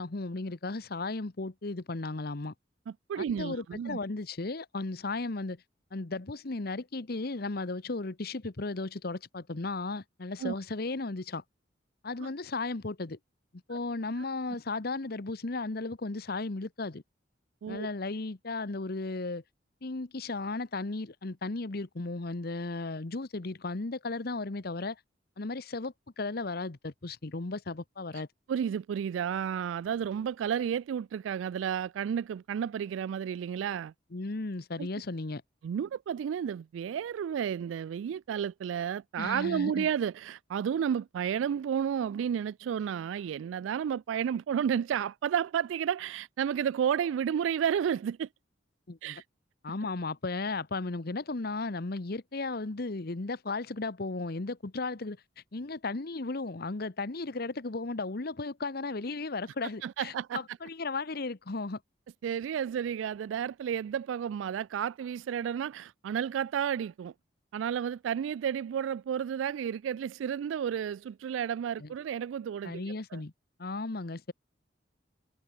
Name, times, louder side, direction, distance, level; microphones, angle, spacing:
voice 1, 0.0-2.5 3.2-5.6 5.9-11.4 12.0-13.2 13.7-17.0 17.7-19.4 19.8-25.0 25.4-28.3 34.1-35.4 39.2-39.9 48.9-49.2 49.6-55.2 55.5-61.8 71.8-71.9 72.6-73.3 73.6-74.3, left 3 dB, 55° left, 1.0 m, -35 dB
voice 2, 3.1-4.0 10.4-10.5 12.2-12.3 17.6-17.9 28.5-33.9 34.8-34.9 35.6-48.3 49.0-49.2 59.8-60.6 62.2-67.1 67.5-73.2, right 8 dB, 85° right, 0.3 m, -32 dB
head